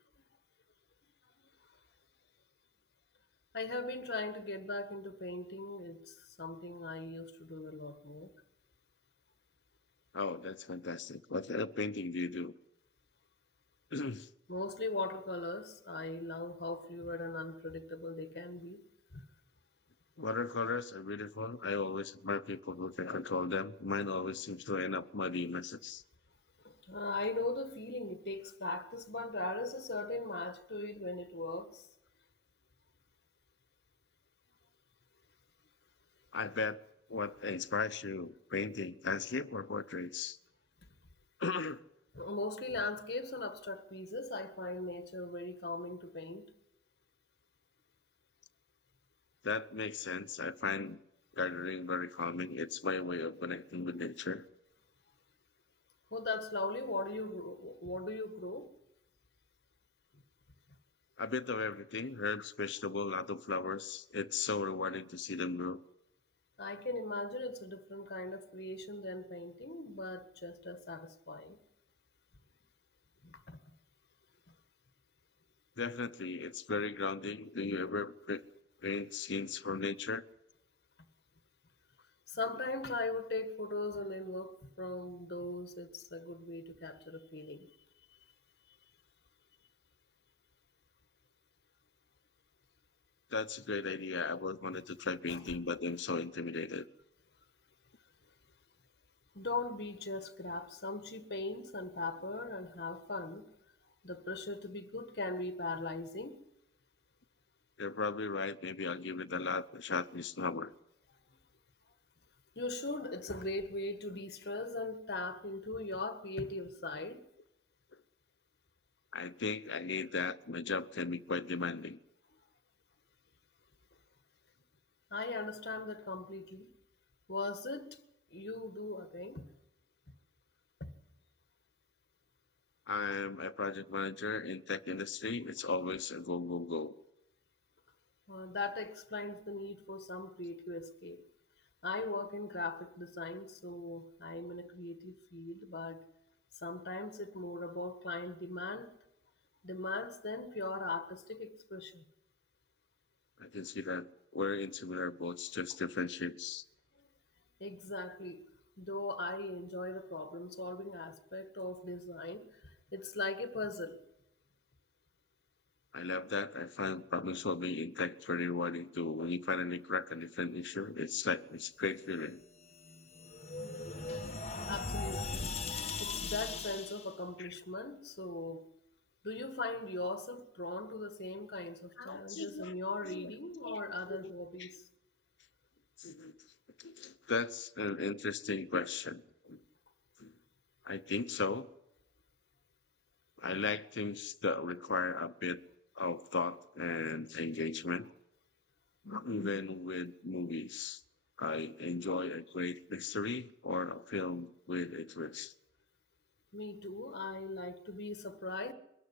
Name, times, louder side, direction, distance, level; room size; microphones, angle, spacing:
voice 1, 3.5-8.3 14.5-18.8 19.1-19.2 26.6-31.9 42.1-46.5 56.1-58.7 60.1-60.2 66.6-71.6 73.2-73.6 82.3-87.7 95.3-95.4 99.3-103.5 104.0-106.4 112.5-117.2 125.1-126.7 127.3-128.0 128.3-129.4 130.8-130.9 138.3-141.2 141.8-146.0 146.6-149.0 149.6-152.0 157.0-157.1 157.6-158.4 158.8-164.0 174.7-175.6 176.0-178.6 179.2-184.8 206.5-208.7, left 2 dB, 60° left, 1.6 m, -40 dB
voice 2, 10.1-12.5 13.9-14.3 20.2-26.0 36.3-36.8 37.1-40.4 41.4-41.8 49.4-51.0 51.4-54.4 61.2-65.8 75.8-78.4 78.8-80.2 93.3-96.9 107.8-110.7 119.1-122.0 132.9-136.9 153.4-154.1 154.3-156.6 165.9-172.4 177.4-177.5 182.0-182.7 183.0-183.3 183.6-184.3 184.6-184.7 186.0-186.3 186.8-189.6 190.2-190.3 190.8-191.7 193.4-195.6 196.0-198.1 199.0-201.0 201.4-205.5, left 4 dB, 75° left, 0.9 m, -36 dB
sound 1, 172.6-177.1, left 3 dB, 35° left, 1.4 m, -39 dB
23.0 x 13.0 x 9.9 m
head